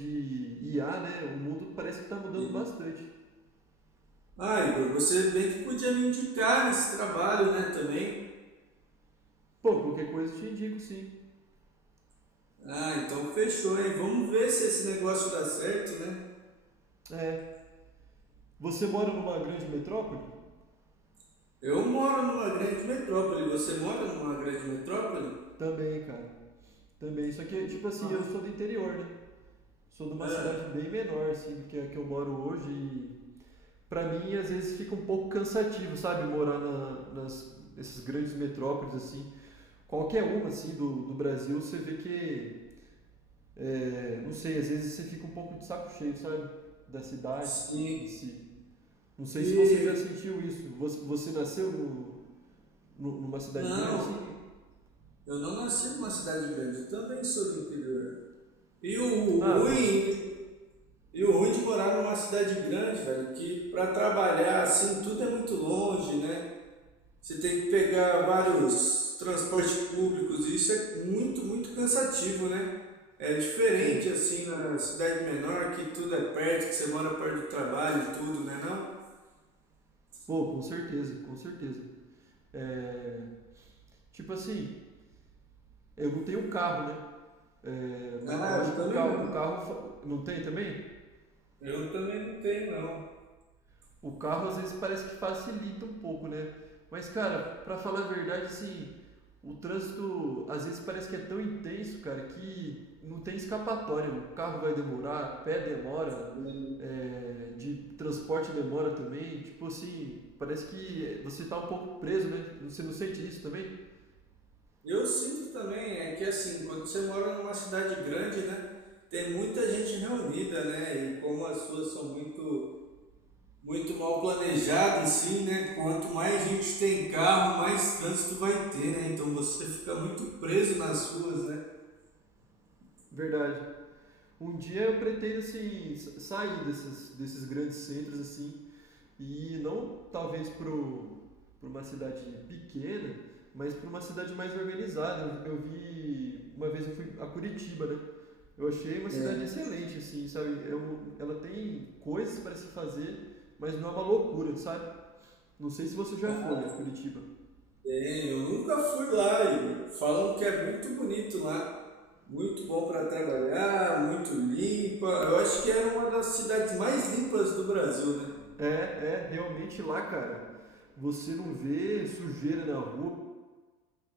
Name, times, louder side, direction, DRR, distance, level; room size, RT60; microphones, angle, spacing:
voice 1, 0.0-3.1 9.6-11.1 12.9-13.0 17.1-17.4 18.6-20.3 25.6-26.3 27.0-29.2 29.9-33.1 33.9-42.5 43.6-46.5 46.9-48.4 49.2-52.2 53.0-54.3 59.4-59.9 73.8-74.0 80.3-81.9 82.5-83.3 84.1-84.7 86.0-87.0 87.6-90.8 94.0-96.5 96.9-98.9 99.4-106.3 106.8-113.7 133.1-133.6 134.4-141.1 141.6-143.2 143.5-148.1 148.6-153.2 153.6-154.9 155.2-155.3 155.6-157.3 168.6-173.1, right 2 dB, 15° right, 2 dB, 0.4 m, -35 dB
voice 2, 4.4-8.1 12.6-16.2 21.6-25.3 28.0-28.1 30.2-30.5 47.5-48.0 49.4-49.9 53.5-54.1 55.3-58.1 58.8-60.2 61.1-66.4 67.2-72.7 73.2-78.8 88.2-89.3 91.6-93.0 106.3-106.7 114.8-118.6 119.1-122.6 123.6-131.6 149.1-149.4 156.2-156.6 157.8-161.6 162.3-168.3, right 2 dB, 70° right, -2 dB, 0.6 m, -30 dB
3.2 x 2.7 x 2.6 m, 1.3 s
supercardioid pair, 120°, 17 cm